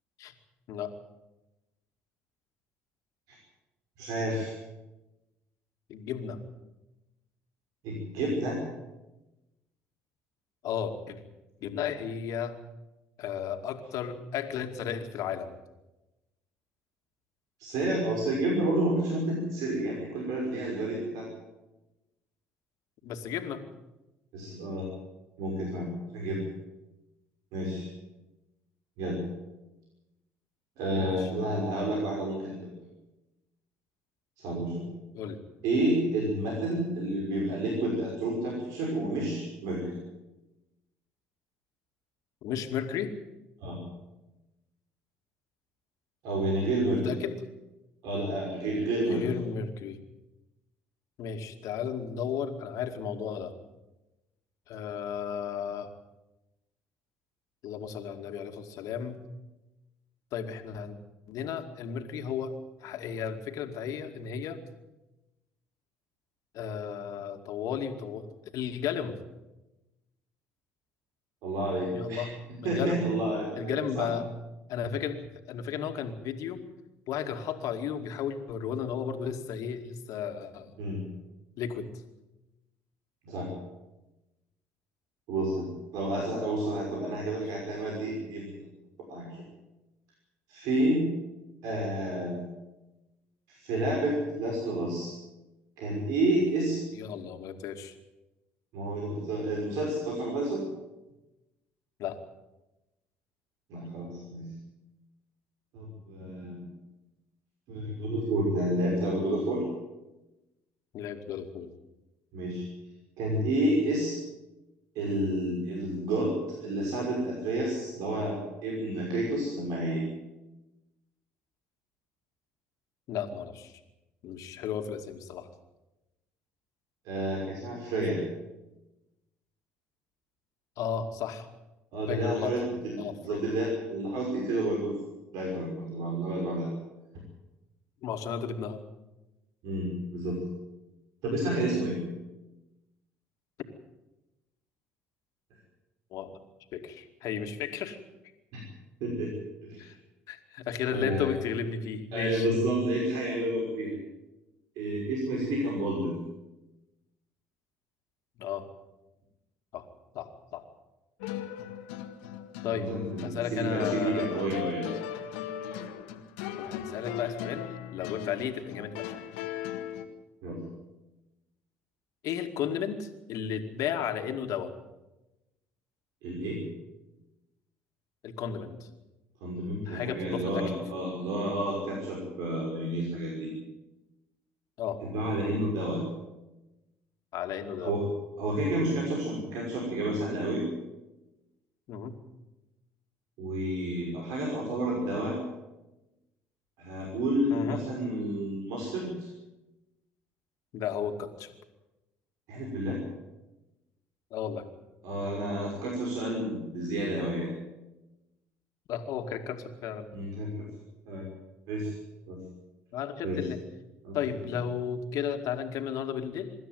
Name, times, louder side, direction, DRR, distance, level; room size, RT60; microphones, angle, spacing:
voice 1, 4.0-4.5 7.8-8.6 17.6-21.3 24.3-24.9 25.4-25.9 26.1-26.5 27.5-27.9 29.0-29.2 30.8-32.7 34.4-34.9 35.6-40.0 43.6-43.8 46.2-47.1 48.0-49.2 71.4-72.3 72.6-74.1 80.8-81.0 83.2-83.5 85.3-85.7 85.9-88.5 89.1-89.4 90.5-91.1 91.6-92.4 93.5-95.1 95.8-96.8 98.7-100.6 103.7-104.5 105.7-106.7 107.7-109.7 112.3-112.7 113.2-114.2 114.9-120.0 127.0-128.2 131.9-135.0 135.3-136.7 139.6-140.4 141.2-142.0 148.5-148.6 149.0-149.3 149.6-149.8 150.9-151.3 152.1-154.0 154.8-156.2 162.7-164.9 170.4-170.6 176.2-176.6 179.4-183.5 185.0-186.0 187.8-188.0 188.4-190.6 193.4-195.4 196.8-199.3 202.5-203.0 205.0-207.5 210.1-210.7 211.1-211.2 211.7-211.9 212.3-212.4 213.2-213.4 214.0-214.2, right 1 dB, 70° right, -2 dB, 5.9 m, -30 dB
voice 2, 5.9-6.4 10.6-11.2 11.6-12.6 13.2-15.5 23.0-23.7 31.0-31.3 35.1-35.4 42.4-43.2 47.0-47.4 49.0-50.0 51.2-53.6 54.7-55.9 57.6-59.2 60.3-61.0 61.3-64.6 66.5-69.2 71.9-72.3 72.6-73.0 73.6-74.3 74.7-75.2 75.5-76.6 77.1-80.7 81.6-81.9 96.9-97.9 102.0-102.2 110.9-111.7 123.1-123.7 124.2-125.5 128.0-128.2 130.8-131.5 132.1-132.6 133.0-133.4 138.0-138.8 146.1-146.4 146.7-148.0 149.7-149.9 150.3-152.5 158.4-158.7 159.7-159.9 160.1-160.6 162.6-162.9 163.2-164.5 166.6-169.1 172.2-174.7 178.2-178.9 179.9-181.1 184.8-185.0 187.3-187.9 191.9-192.2 197.5-197.8 200.7-201.5 204.3-204.7 208.9-210.1 212.9-213.6 214.1-216.5, left 8 dB, 65° left, 6 dB, 2.3 m, -34 dB
sound 1, 161.2-170.0, left 10 dB, 80° left, 1.9 m, -38 dB
24.5 x 12.5 x 9.3 m, 1.0 s
hypercardioid pair, 65°, 6 cm